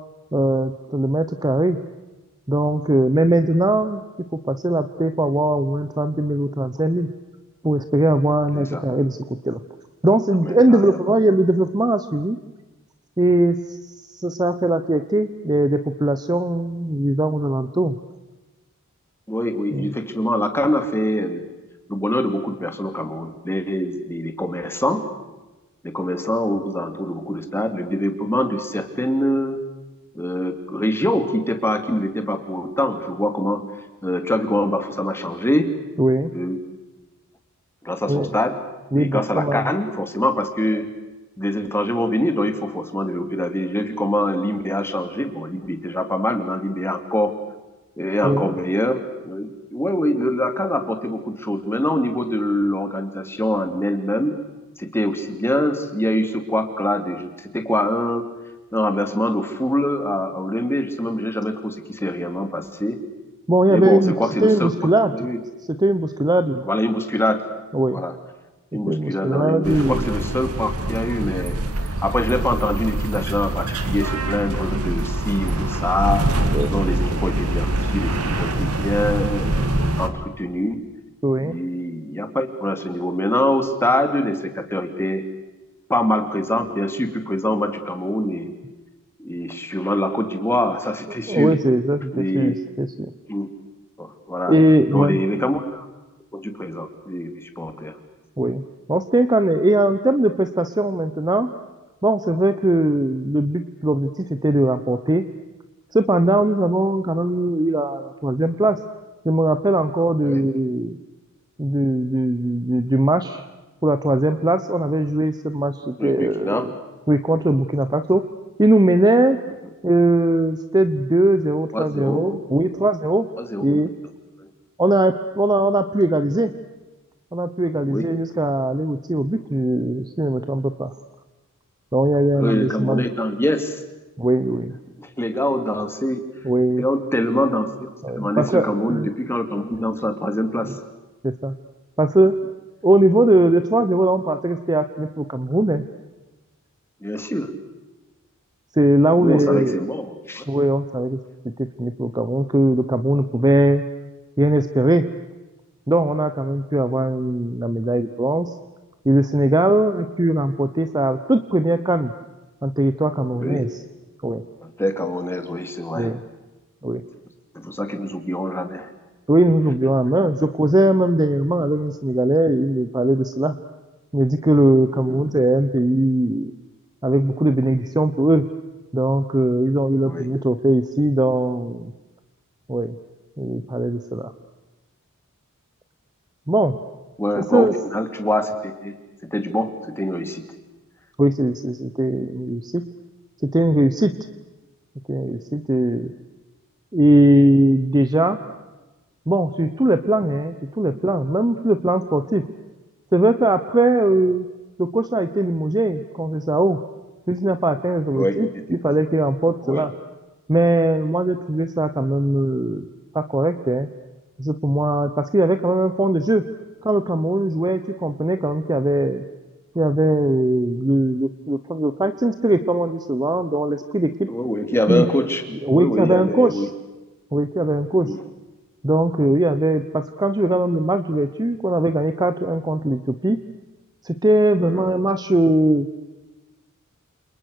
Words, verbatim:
euh, le mètre carré. Donc, euh, mais maintenant, il faut passer la paix pour avoir au moins trente mille ou trente-cinq mille pour espérer avoir un mètre carré de ce côté-là. Donc, c'est un développement, il y a le développement à suivre et ça, ça fait la fierté des, des populations vivant aux alentours. Oui, oui, effectivement, la canne a fait le bonheur de beaucoup de personnes au Cameroun. Les, les, les commerçants, les commerçants aux alentours de beaucoup de stades, le développement de certaines euh, régions qui, étaient pas, qui ne l'étaient pas pour autant. Je vois comment, euh, tu as vu comment Bafoussam a changé, oui. euh, grâce à son oui. stade, oui, et grâce à la canne, forcément, parce que les étrangers vont venir, donc il faut forcément développer la ville. J'ai vu comment l'I M B A a changé. Bon, l'I M B A est déjà pas mal, maintenant l'I M B A encore, est encore oui. meilleur. Oui, oui, la canne a apporté beaucoup de choses. Maintenant, au niveau de l'organisation en elle-même, c'était aussi bien. Il y a eu ce couac-là, c'était quoi, un, un renversement de foule à, à Olembe. Je sais même, je n'ai jamais trop ce qui s'est réellement passé. Bon, il y avait bon, une, quoi, c'était une bousculade. C'était une bousculade. Voilà, une bousculade. Oui. Voilà. Une bousculade. bousculade je crois que c'est le seul point qu'il y a eu, mais après, je n'ai pas entendu une équipe nationale en particulier se plaindre de ci ou de ça. Donc, les équipes ont été bien, les équipes ont été bien entretenues. Oui. Il n'y a pas de problème à ce niveau. Maintenant, au stade, les spectateurs étaient pas mal présents, bien sûr, plus présents au match du Cameroun et, et sûrement de la Côte d'Ivoire, ça c'était sûr. Oui, c'est ça, c'était sûr. Voilà. Et, donc, ouais. les, les Camerounais ont dû présent, les, les supporters. Oui. Donc, c'était un canet. Et en termes de prestations maintenant, bon, c'est vrai que le but, l'objectif était de rapporter. Cependant, nous avons quand même eu la troisième place. Je me rappelle encore de, de, de, de, du match pour la troisième place. On avait joué ce match euh, oui, contre Burkina Faso. Ils nous menaient, euh, c'était deux zéro, trois zéro. Oui, trois zéro. Et on a, on a, on a pu égaliser. On a pu égaliser oui. jusqu'à aller au tir au but, euh, si je ne me trompe pas. Donc, il y a eu un oui, le Camerounais est en yes. Oui, oui. Les gars ont dansé. Oui. Les gars ont tellement dansé. Demandé sur le Cameroun depuis quand le Cameroun est sur la troisième place. C'est ça. Parce qu'au niveau de, de trois zéro, on pensait que c'était actif pour le Cameroun. Hein. Bien sûr. C'est là où on les... savait que c'est bon. Oui, on savait que c'était fini pour le Cameroun, que le Cameroun ne pouvait rien espérer. Donc, on a quand même pu avoir une, la médaille de bronze. Et le Sénégal a pu remporter sa toute première canne en territoire camerounaise. Oui. En terre camerounaise, oui, c'est vrai. Oui. oui. C'est pour ça que nous n'oublierons jamais. Oui, nous n'oublierons jamais. Je causais même dernièrement avec un Sénégalais et il me parlait de cela. Il me dit que le Cameroun, c'est un pays avec beaucoup de bénédictions pour eux. Donc, euh, ils ont eu leur oui. premier trophée ici. Donc, oui, il parlait de cela. Bon. Ouais, au final, tu vois, c'était du bon, c'était une réussite. Oui, c'était une réussite. C'était une réussite. C'était une réussite. Et, et déjà, bon, sur tous les plans, hein, sur tous les plans, même sur le plan sportif. C'est vrai qu'après, euh, le coach a été limogé contre Sao. Puisqu'il n'a pas atteint les objectifs, oui. il fallait qu'il remporte oui. cela. Mais moi, j'ai trouvé ça quand même euh, pas correct. Hein. C'est pour moi, parce qu'il y avait quand même un fond de jeu. Quand le Cameroun jouait, tu comprenais quand même qu'il y avait, il y avait euh, le, le, le, le fighting spirit, comme on dit souvent, dans l'esprit d'équipe. Oui, oui, qu'il y avait un coach. Oui, qu'il y avait un coach. Oui, oui qu'il y avait un coach. Donc, euh, il y avait, parce que quand tu regardes le match d'ouverture, qu'on avait gagné quatre un contre l'Éthiopie, c'était vraiment un match, euh,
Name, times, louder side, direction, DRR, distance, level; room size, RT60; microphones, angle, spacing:
voice 1, 0.3-1.8 2.5-4.0 4.5-7.1 7.6-9.6 10.0-12.4 13.2-13.8 14.1-17.9 19.7-19.9 36.0-36.3 38.1-38.3 38.9-39.7 48.2-48.5 63.5-64.1 64.4-65.3 65.8-66.6 67.7-68.0 68.9-70.1 76.5-76.8 81.2-81.6 91.3-93.1 94.5-95.2 98.4-98.6 98.9-101.5 102.0-105.2 105.9-108.8 109.2-111.0 111.6-113.4 113.8-116.7 117.1-118.2 118.6-119.4 119.8-123.3 123.6-123.9 124.8-126.5 127.3-130.9 131.9-133.0 134.2-134.7 136.4-136.8 138.0-139.1 141.2-141.5 142.0-142.3 142.8-145.8 148.7-149.8 150.5-151.2 151.6-153.8 154.4-155.1 155.9-158.5 159.0-162.1 162.6-163.7 164.2-164.4 165.9-166.2 166.8-167.0 167.9-168.0 169.3-173.6 174.1-176.5 177.0-178.4 178.9-181.9 182.7-182.9 183.4-184.3 186.5-186.7 187.5-187.7 191.2-192.8 193.5-194.1 195.1-196.1 196.9-198.4 199.3-202.4 203.1-204.5 204.8-206.8 207.3-209.9 210.5-212.9 213.1-213.9 214.4-216.4 216.8-219.2 219.7-224.3 224.9-225.0 225.5-226.7 227.3-228.1 228.8-233.4 234.0-235.9, right 1 dB, 20° right, 11 dB, 1.0 m, -20 dB
voice 2, 10.4-10.9 19.3-21.4 21.9-25.1 25.8-29.6 30.1-33.6 34.0-35.7 36.3-36.6 37.8-38.6 38.9-40.9 41.4-47.4 48.0-54.4 54.8-58.3 58.7-63.0 63.7-64.7 65.1-65.4 66.6-67.4 67.9-68.1 68.7-71.6 72.0-80.8 81.4-85.3 85.9-88.5 89.2-91.6 92.1-92.6 93.3-93.5 94.0-94.5 94.9-95.9 96.3-98.0 110.2-110.4 116.0-116.7 121.7-122.4 123.4-123.8 124.4-124.5 127.9-128.1 132.3-133.8 135.0-136.3 136.8-137.7 138.1-140.8 147.0-147.5 149.2-150.5 163.4-163.6 164.6-166.1 167.5-168.9 174.9-175.2 180.0-180.3 187.2-189.0 189.3-190.4 208.1-208.6 209.6-209.8 224.3-225.4 225.7-226.7 227.9-228.2 234.6-234.9, left 1 dB, 10° left, 7 dB, 2.8 m, -24 dB
sound 1, 69.6-80.1, right 1 dB, 80° right, 2.6 m, -24 dB
29.0 x 28.5 x 6.7 m, 1.1 s
head